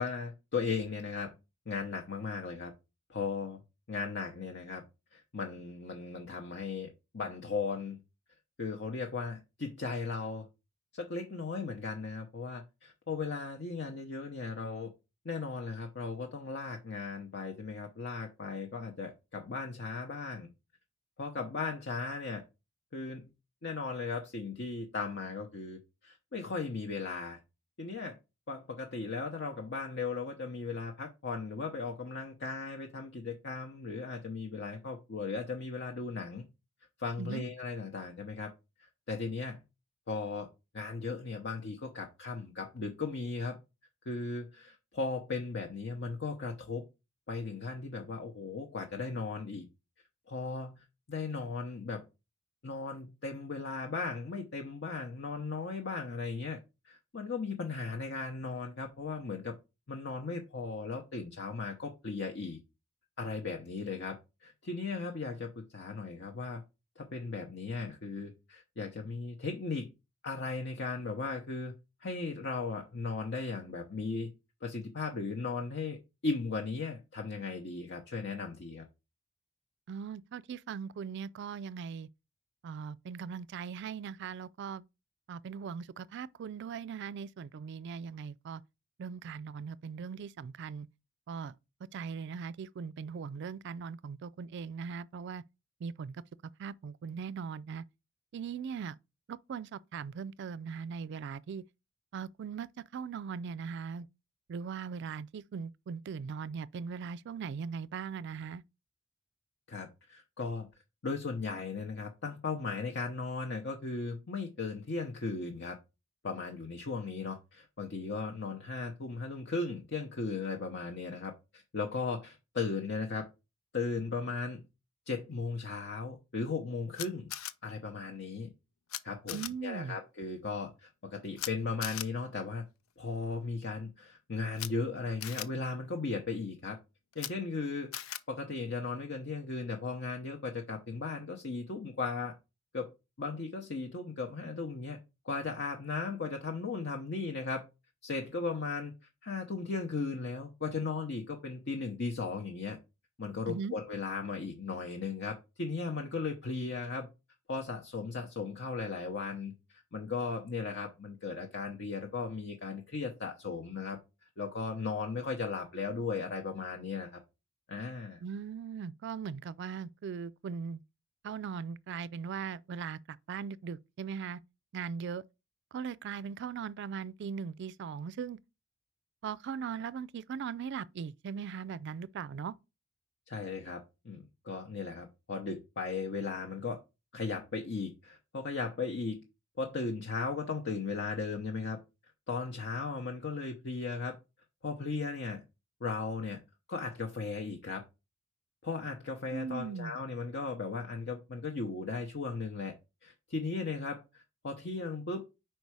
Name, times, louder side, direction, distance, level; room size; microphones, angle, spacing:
voice 1, 0.0-1.3 1.7-2.7 3.1-3.6 3.9-4.8 5.1-8.0 8.6-10.5 10.9-14.9 15.2-20.5 21.2-22.4 22.9-23.3 23.6-25.8 26.0-27.4 27.8-28.2 28.5-36.5 37.0-38.5 38.8-39.6 40.1-40.5 40.7-43.6 44.1-46.8 47.3-49.7 50.3-52.1 52.6-56.6 56.8-59.6 59.9-62.6 63.2-66.6 67.0-69.9 70.2-71.7 72.0-74.3 74.6-78.9 109.7-110.7 111.0-115.8 116.2-123.3 123.7-124.6 125.1-127.3 127.6-128.5 129.0-132.6 133.0-136.8 137.1-137.9 138.3-142.3 142.7-142.9 143.2-145.0 145.2-147.6 148.0-148.9 149.2-152.8 153.2-157.1 157.5-164.0 164.4-167.2 167.7-168.2 183.3-186.8 187.1-189.2 189.6-191.8 192.3-194.1 194.6-195.4 195.8-196.4 196.7-197.8 198.6-202.7 203.0-205.2, left 4 dB, 55° left, 0.8 m, -37 dB
voice 2, 79.9-82.1 82.6-84.9 85.3-88.6 89.0-90.9 91.3-91.5 91.9-95.4 95.8-96.2 96.6-97.8 98.3-99.0 99.3-101.6 102.1-104.1 104.5-108.6 129.3-130.0 153.5-153.7 168.2-170.8 171.2-174.4 174.7-175.2 175.7-178.4 179.2-182.5 199.3-199.9, right 6 dB, 55° right, 0.3 m, -39 dB
Camera, 127.0-127.5 128.9-129.0 129.3-129.5 131.4-131.5 131.8-132.1 134.5-134.7 135.2-135.5 137.1-137.3 137.9-138.2, left 12 dB, 80° left, 0.5 m, -38 dB
5.4 x 4.5 x 4.7 m
head